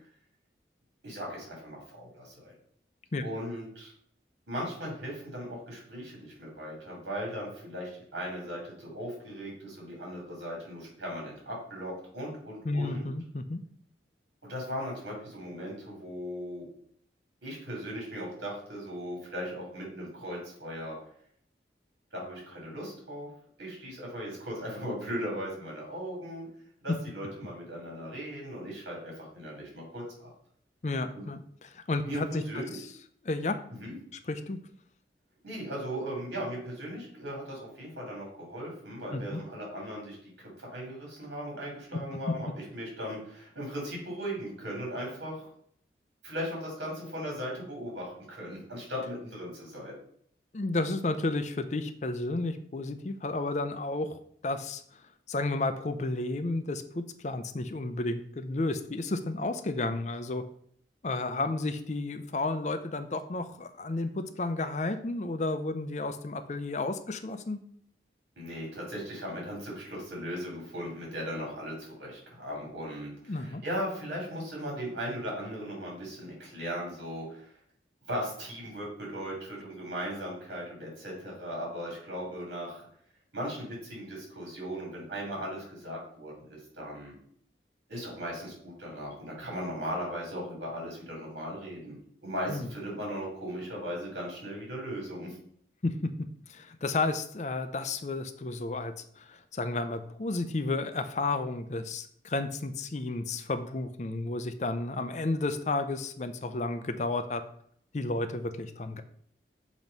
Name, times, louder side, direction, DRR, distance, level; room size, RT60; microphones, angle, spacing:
voice 1, 1.0-2.5 3.2-3.9 4.5-13.1 14.4-16.7 17.4-21.0 22.1-23.3 23.6-26.5 26.8-30.3 31.1-31.2 32.0-32.8 33.8-34.0 35.4-45.5 46.2-49.9 68.3-77.5 78.0-82.9 83.3-87.1 87.9-95.4, equal, 80° right, -2 dB, 2.9 m, -38 dB
voice 2, 12.6-13.6 30.8-32.9 33.2-33.6 34.3-34.6 39.1-39.4 50.5-55.0 55.3-60.4 61.0-67.6 73.3-73.6 92.5-92.7 95.8-107.4 107.9-109.0, left 2 dB, 40° left, 10 dB, 0.5 m, -32 dB
7.1 x 3.1 x 5.3 m, 0.62 s
head